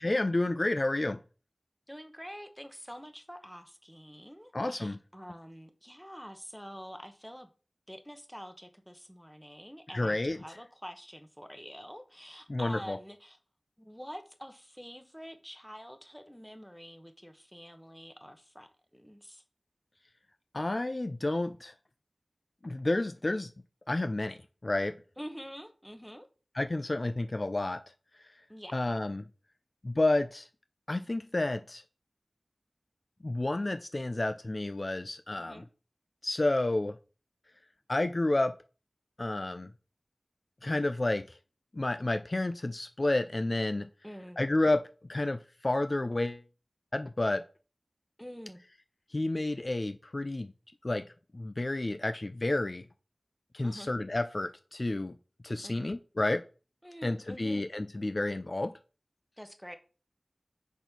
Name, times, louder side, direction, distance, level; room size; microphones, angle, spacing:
voice 1, 0.0-1.2 4.5-5.0 9.9-10.4 12.5-13.0 20.5-21.7 22.6-23.5 23.9-24.9 26.5-27.8 28.7-29.2 29.8-30.5 30.9-31.8 33.2-35.6 36.2-36.9 37.9-38.5 39.2-39.7 40.6-41.4 41.7-43.9 44.4-44.8 45.1-46.4 46.9-47.4 49.1-50.5 50.8-51.0 51.3-52.8 53.5-55.1 55.4-56.4 57.0-58.7, left 2 dB, 50° left, 0.4 m, -30 dB
voice 2, 1.9-7.5 7.9-13.4 13.8-19.4 25.2-26.3 28.5-28.7 35.3-35.7 44.0-44.4 48.2-48.6 53.6-53.9 55.6-55.9 56.8-57.7 59.4-59.8, equal, 5° left, 1.1 m, -46 dB
5.2 x 4.3 x 6.1 m
wide cardioid pair, 50°, 0 cm